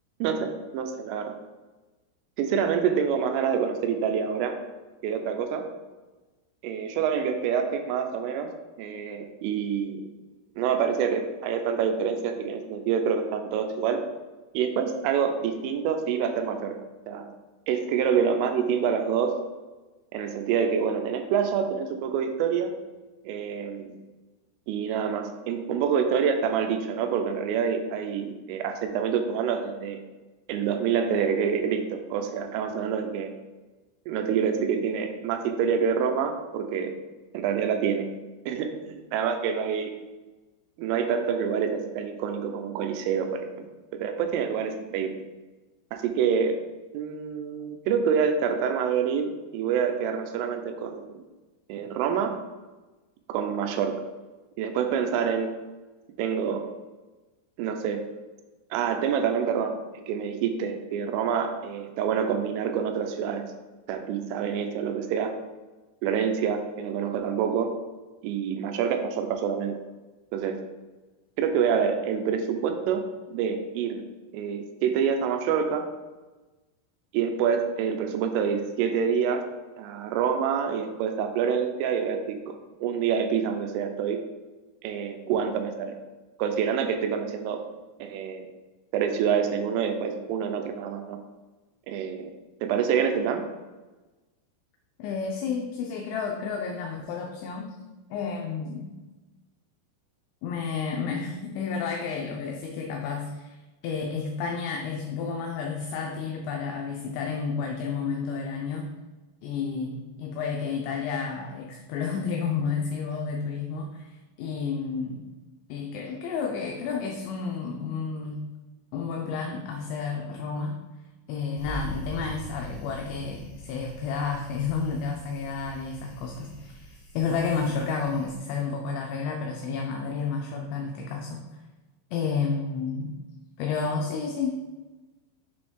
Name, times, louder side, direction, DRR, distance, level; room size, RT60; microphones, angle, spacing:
voice 1, 0.2-1.3 2.4-4.5 5.0-5.7 6.6-8.5 8.8-10.0 10.6-14.0 14.5-16.8 17.1-17.3 17.7-19.4 20.1-22.7 23.2-24.0 24.7-30.0 30.5-33.3 34.1-36.9 37.3-38.1 38.5-40.0 40.8-43.7 44.0-45.1 45.9-46.6 46.9-51.2 51.7-52.4 53.3-54.0 54.6-55.5 56.2-56.6 57.6-58.0 58.7-59.8 60.1-63.4 63.9-65.3 66.0-67.7 68.2-69.8 70.3-70.6 71.4-73.0 73.3-74.0 74.3-75.9 77.1-79.4 79.8-84.2 84.8-86.0 86.4-87.6 88.0-88.5 88.9-91.2 91.9-92.3 92.6-93.4, right 7 dB, 85° right, 6 dB, 3.1 m, -27 dB
voice 2, 95.0-97.8 98.1-98.9 100.4-103.6 103.8-108.9 109.4-115.2 115.7-118.5 118.9-120.8 121.3-131.5 132.1-133.1 133.6-134.6, left 5 dB, 85° left, 2 dB, 2.6 m, -31 dB
sound 1, 121.6-128.4, right 1 dB, 65° left, 2.2 m, -42 dB
7.1 x 5.1 x 3.6 m, 1.2 s
omnidirectional pair, 5.8 m